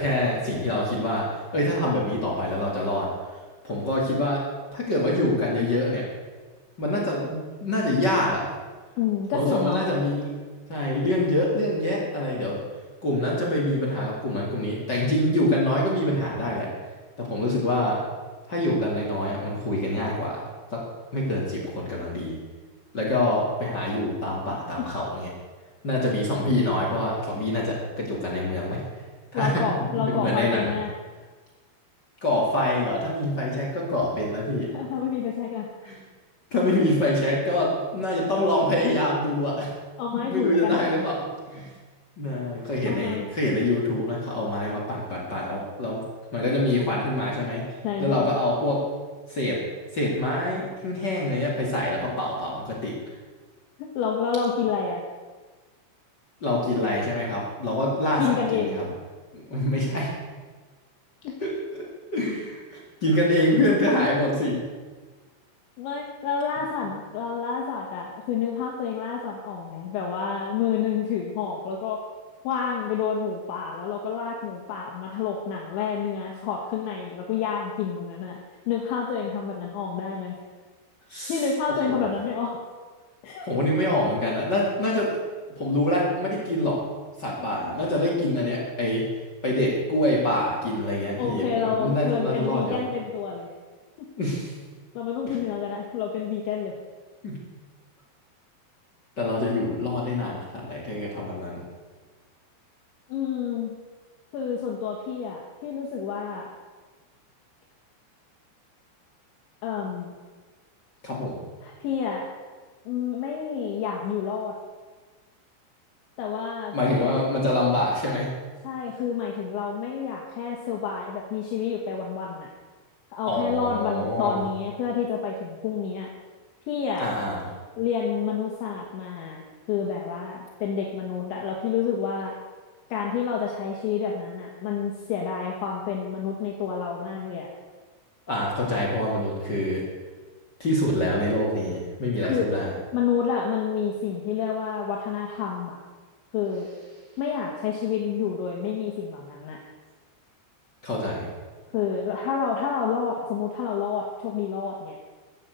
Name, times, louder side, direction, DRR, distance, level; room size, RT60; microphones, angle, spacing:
voice 1, 0.0-3.1 3.6-4.4 4.7-6.1 6.8-8.4 9.3-10.4 10.7-12.6 13.0-16.7 17.2-18.0 18.5-20.4 20.7-20.8 21.1-22.4 22.9-25.3 25.8-28.8 29.3-30.7 32.2-34.7 35.8-36.0 36.5-39.7 40.1-41.7 42.2-46.0 46.3-47.7 48.0-48.9 49.3-49.6 49.9-53.0 56.4-58.7 59.3-60.1 61.4-61.9 62.1-64.6 81.1-81.3 81.9-82.1 83.4-85.2 85.6-86.8 87.2-89.1 89.4-92.8 94.2-94.5 95.3-95.4 97.2-97.4 99.2-101.6 111.0-111.4 116.7-118.3 123.3-124.4 127.0-127.5 138.3-139.9 140.6-142.7 150.8-151.3, left 1 dB, 35° left, -3 dB, 1.8 m, -25 dB
voice 2, 9.0-9.8 24.8-24.9 29.3-30.9 34.7-35.7 40.0-41.1 42.9-43.3 47.8-48.3 53.8-55.0 58.2-58.8 61.2-61.4 65.8-72.0 72.5-78.4 78.7-80.4 81.3-82.6 83.2-83.5 91.2-93.5 94.0-94.1 95.0-96.7 103.1-103.7 104.3-106.5 109.6-110.1 111.6-112.3 112.9-114.5 116.2-117.2 118.6-122.5 123.1-126.1 126.7-127.1 127.8-132.4 132.9-137.5 142.2-142.5 142.9-145.8 146.3-146.7 147.2-149.6 151.7-155.0, left 7 dB, 75° left, -1 dB, 3.6 m, -29 dB
13.0 x 9.2 x 8.2 m, 1.4 s
omnidirectional pair, 5.4 m